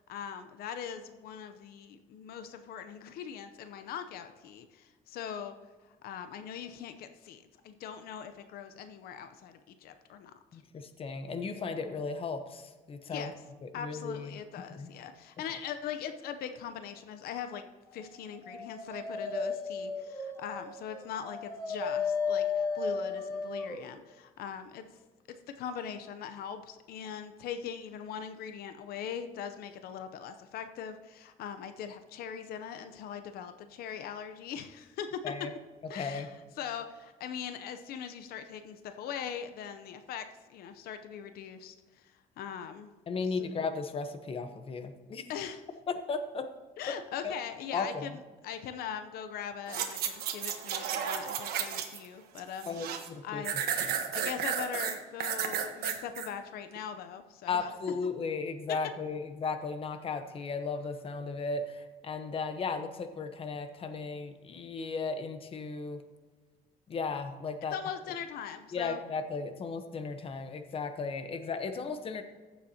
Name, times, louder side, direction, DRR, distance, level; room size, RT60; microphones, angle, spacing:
voice 1, 0.1-5.5 6.0-10.6 13.1-13.4 13.7-17.7 17.9-24.8 25.5-35.3 35.9-36.3 36.6-42.9 43.3-43.5 45.3-45.6 46.8-48.1 48.4-52.7 53.2-53.6 54.1-57.7 67.7-69.0, left 8 dB, 80° left, 9 dB, 0.7 m, -41 dB
voice 2, 10.5-13.3 13.8-14.4 14.8-14.9 35.2-35.5 35.9-36.3 43.1-45.2 45.9-46.5 46.9-47.0 47.2-47.3 47.7-48.2 52.7-54.0 57.5-66.0 66.9-67.7 68.7-72.2, left 4 dB, 35° left, 8 dB, 0.9 m, -35 dB
Dog, 18.2-23.8, left 5 dB, 20° left, 2.1 m, -34 dB
sound 1, 49.7-52.1 52.4-53.1 53.4-56.3 56.8-56.9, right 8 dB, 85° right, 1.2 m, -33 dB
15.0 x 7.1 x 2.8 m, 1.3 s
cardioid pair, 135°, 16 cm